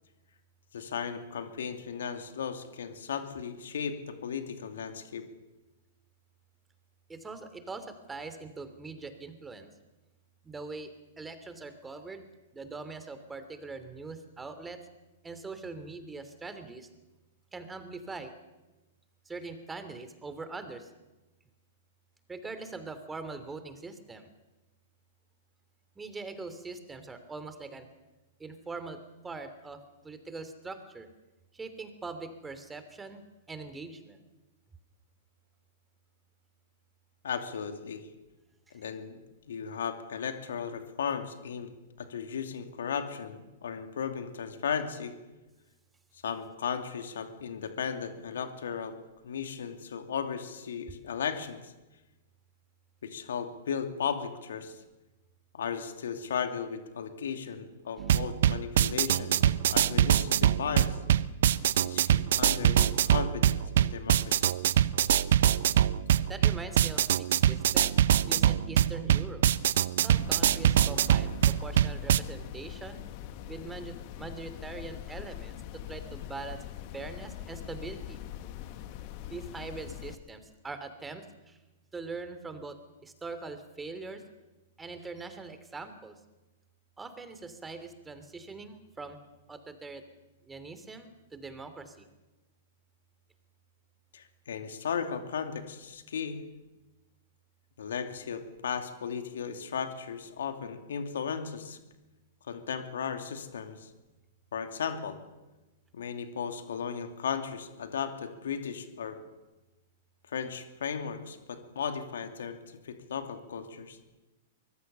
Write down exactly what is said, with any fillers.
The sign of campaign finance laws can subtly shape the political landscape. It's also it also ties into media influence. The way elections are covered, the dominance of particular news outlets, and social media strategies can amplify certain candidates over others, regardless of the formal voting system. Media ecosystems are almost like an informal part of political structure, shaping public perception and engagement. Absolutely. And then you have electoral reforms aimed at reducing corruption or improving transparency. Some countries have independent electoral commissions to oversee elections, which help build public trust. Others still struggle with allegation of vote manipulation or administrative bias, which can undermine confidence in democracy. That reminds me of mixed systems used in Eastern Europe. Some countries combine proportional representation with major- majoritarian elements to try to balance fairness and stability. These hybrid systems are attempts to learn from both historical failures and international examples, often in societies transitioning from authoritarianism to democracy. And historical context is key. The legacy of past political structures often influences contemporary systems. For example, many post colonial countries adopted British or French frameworks but modified them to fit local cultures.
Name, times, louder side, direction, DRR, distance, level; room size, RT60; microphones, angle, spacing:
voice 1, 0.7-5.2 37.2-38.0 38.7-39.2 39.5-41.7 42.0-45.2 46.2-49.0 49.2-51.7 53.0-54.8 55.5-61.0 61.8-64.5 94.1-96.4 97.8-101.8 102.5-103.9 104.5-105.2 105.9-109.2 110.3-112.6 112.8-114.0, left 7 dB, 70° left, 6 dB, 2.7 m, -36 dB
voice 2, 7.1-9.7 10.4-12.3 12.5-14.8 15.2-16.9 17.5-18.3 19.2-20.9 22.3-24.3 25.9-27.9 28.4-31.1 31.5-34.2 38.7-38.8 58.1-58.2 66.3-68.0 68.2-69.4 70.0-73.0 73.5-76.6 76.9-78.2 79.3-81.6 81.9-84.2 84.8-86.2 87.0-89.2 89.5-90.0 90.4-92.1, right 3 dB, 10° right, 10 dB, 3.0 m, -42 dB
sound 1, 58.0-72.2, right 11 dB, 60° right, 0.8 m, -24 dB
sound 2, 70.2-80.2, left 11 dB, 45° left, 1.8 m, -43 dB
24.0 x 21.5 x 6.9 m, 1.1 s
figure-of-eight pair, 105°, 0 cm